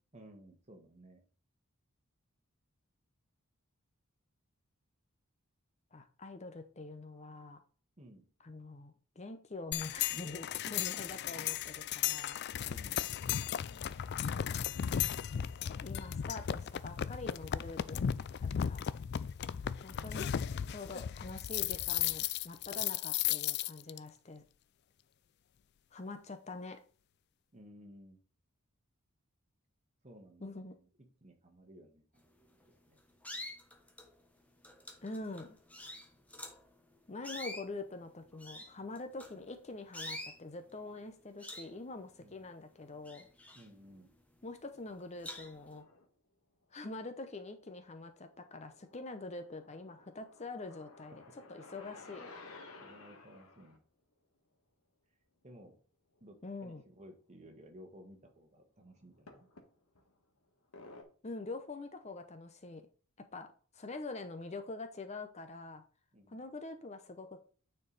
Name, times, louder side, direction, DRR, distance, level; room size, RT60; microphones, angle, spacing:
voice 1, 0.1-1.2 8.0-8.2 12.6-13.0 27.5-28.2 30.0-30.9 31.2-32.3 32.7-33.0 42.2-42.4 43.5-44.1 52.8-53.8 55.4-55.8 56.2-59.5 66.1-66.4, equal, 30° right, 4 dB, 1.5 m, -56 dB
voice 2, 5.9-7.6 8.4-12.4 14.6-14.7 15.6-18.1 18.4-18.8 19.8-20.3 20.6-24.4 25.9-26.8 30.4-30.7 35.0-35.6 37.1-43.3 44.4-45.8 46.7-51.1 51.5-52.3 56.4-56.8 61.2-62.8 63.2-65.8 66.3-67.4, left 3 dB, 30° left, 8 dB, 0.7 m, -45 dB
sound 1, 9.7-24.0, left 9 dB, 50° left, 0.3 m, -35 dB
sound 2, 32.4-32.6 33.2-34.1 34.6-36.7 37.1-39.5 39.9-40.4 40.8-41.1 41.4-42.6 42.9-44.2 44.6-44.7 45.2-45.7, left 1 dB, 5° left, 1.1 m, -47 dB
sound 3, 45.4-46.0 46.8-47.7 48.1-53.8 56.2-56.3 56.6-56.7 57.6-57.7 59.3-60.1 60.7-61.0, left 3 dB, 90° left, 1.6 m, -55 dB
9.3 x 4.6 x 4.0 m, 0.41 s
head